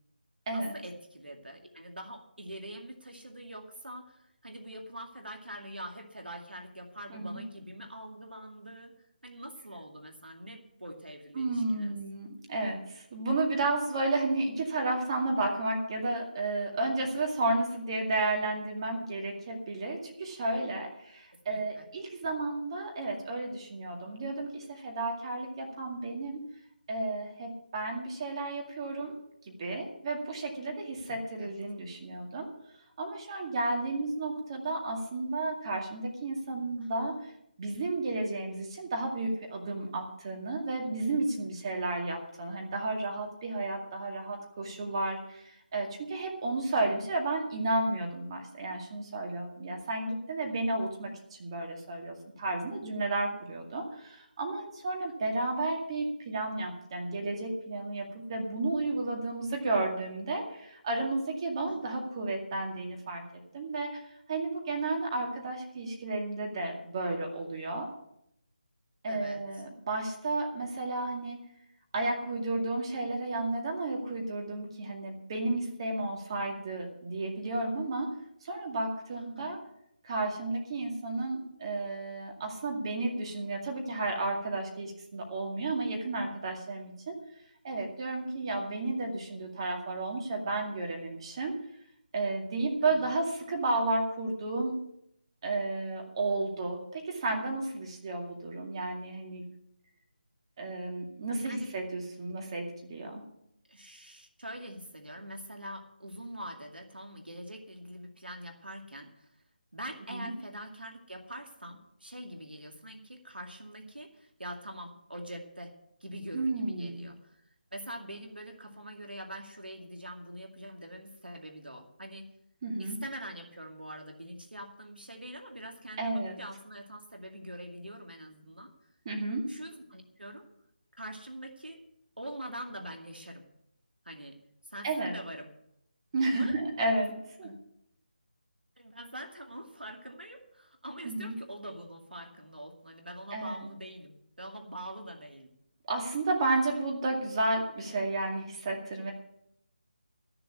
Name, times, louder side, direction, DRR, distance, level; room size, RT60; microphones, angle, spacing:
voice 1, 0.5-8.9 9.2-11.9 21.5-21.9 31.4-31.5 36.8-37.2 46.9-47.1 61.7-62.1 69.1-69.4 79.2-79.6 92.8-93.1 101.3-101.7 103.7-109.4 109.7-115.7 116.0-117.4 117.7-122.3 122.8-128.7 129.5-130.5 130.9-131.8 132.2-133.5 134.0-134.4 134.6-135.5 136.3-136.6 137.4-137.5 138.8-145.5, right 1 dB, 90° right, 4 dB, 2.2 m, -44 dB
voice 2, 7.1-7.4 11.3-26.5 26.9-32.5 33.0-37.3 37.6-63.2 63.5-64.0 64.3-67.9 69.0-71.5 71.9-78.2 78.4-79.6 80.0-87.2 87.6-91.5 92.1-94.8 95.4-99.4 100.6-103.2 110.1-110.3 116.3-117.0 122.6-123.0 126.0-126.4 129.1-129.5 134.8-135.1 136.1-137.5 141.0-141.3 143.3-143.7 145.9-149.1, right 2 dB, 35° right, 1 dB, 2.2 m, -32 dB
13.5 x 6.9 x 8.1 m, 0.77 s
figure-of-eight pair, 155°, 5 cm